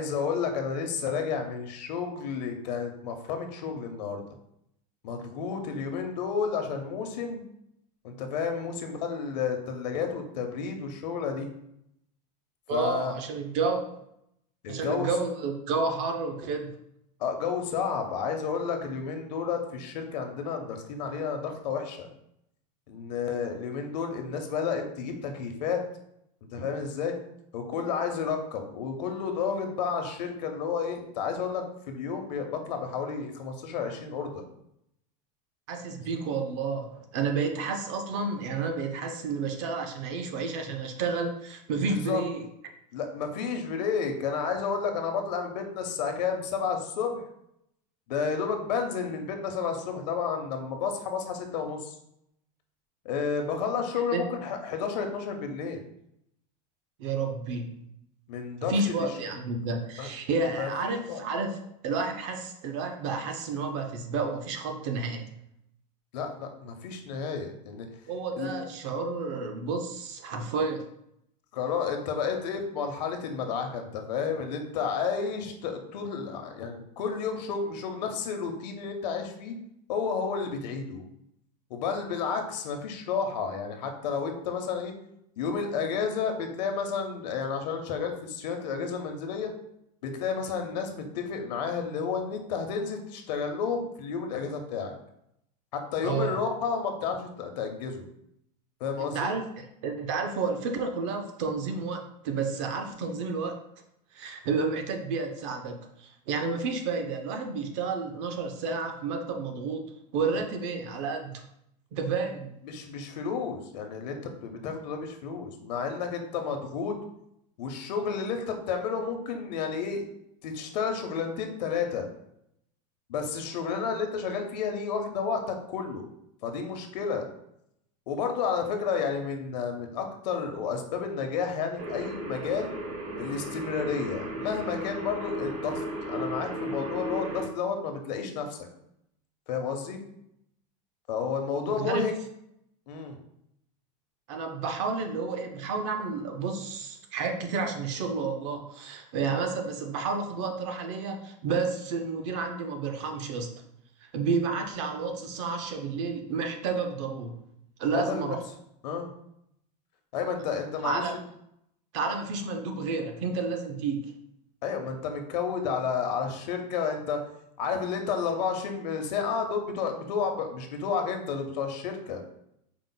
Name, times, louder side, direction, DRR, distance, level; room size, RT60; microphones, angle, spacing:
voice 1, 0.0-4.2 5.0-7.4 8.0-11.5 12.7-13.1 14.6-15.1 17.2-22.1 22.9-25.8 26.5-27.1 27.5-34.4 41.9-42.2 42.9-47.3 48.1-51.9 53.0-55.8 58.3-58.7 60.0-60.1 60.6-61.2 66.1-67.9 68.4-68.5 71.5-79.6 79.9-81.0 81.7-84.9 85.4-89.5 90.0-94.9 95.7-98.1 98.8-99.4 112.6-117.0 117.6-120.0 120.4-122.1 123.1-126.1 126.4-127.2 128.1-132.8 133.2-138.6 139.5-140.0 141.1-142.1 142.9-143.2 157.9-158.2 158.8-159.1 160.1-161.1 164.6-167.2 167.6-172.2, left 6 dB, 85° left, 5 dB, 0.8 m, -31 dB
voice 2, 12.7-14.0 14.7-16.7 35.7-42.4 54.1-54.2 57.0-57.8 58.7-61.5 61.8-65.3 68.1-70.9 96.0-96.4 99.0-99.5 99.8-103.5 104.1-109.9 110.1-111.4 111.9-112.5 141.8-142.1 144.3-153.5 154.1-157.4 157.8-158.4 160.8-161.1 161.9-164.1, right 4 dB, 45° right, 5 dB, 0.6 m, -30 dB
sound 1, 131.8-137.4, right 1 dB, 70° right, 1.6 m, -35 dB
4.7 x 2.0 x 3.9 m, 0.76 s
supercardioid pair, 175°, 21 cm